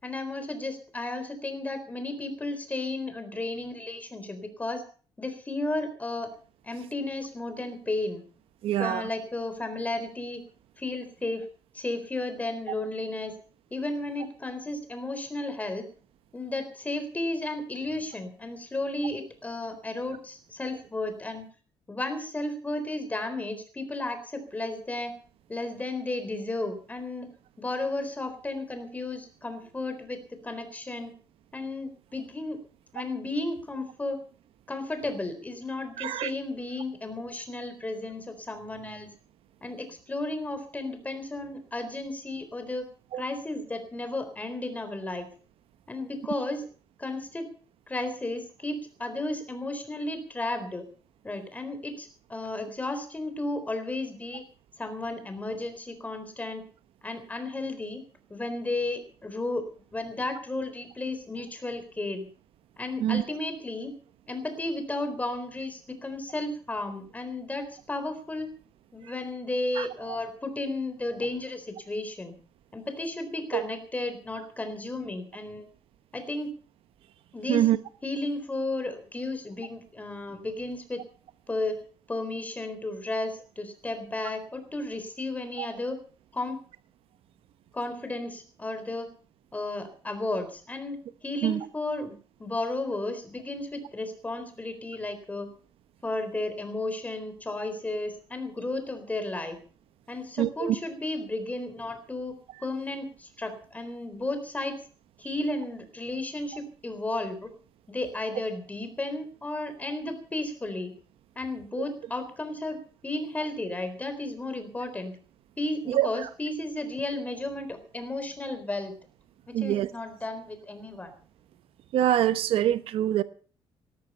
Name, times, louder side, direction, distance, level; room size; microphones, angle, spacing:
voice 1, 0.0-4.8 5.2-6.3 6.6-8.2 8.7-10.4 10.8-11.4 11.7-13.4 13.7-15.9 16.3-21.5 21.9-25.1 25.5-27.3 27.6-31.1 31.5-32.6 32.9-34.2 34.7-39.1 39.6-42.9 43.2-45.2 45.9-46.7 47.0-47.5 47.9-50.8 51.2-54.4 54.8-56.6 57.0-58.0 58.3-59.6 59.9-62.3 62.8-63.9 64.3-68.5 68.9-72.3 72.7-75.7 76.1-76.5 77.3-77.7 78.0-81.0 81.5-81.8 82.1-86.0 86.3-86.6 87.7-89.1 89.5-95.5 96.0-99.6 100.1-104.8 105.2-107.5 107.9-110.9 111.4-115.2 115.6-118.9 119.5-121.1, left 2 dB, 15° left, 4.0 m, -33 dB
voice 2, 8.6-9.0 36.0-36.3 43.1-43.2 63.0-63.2 69.8-69.9 73.5-73.6 77.5-77.8 85.6-85.7 91.4-91.6 100.4-100.7 115.9-116.1 119.5-119.9 121.9-123.2, right 12 dB, 75° right, 0.9 m, -24 dB
19.0 x 13.0 x 5.6 m
cardioid pair, 120°, 9 cm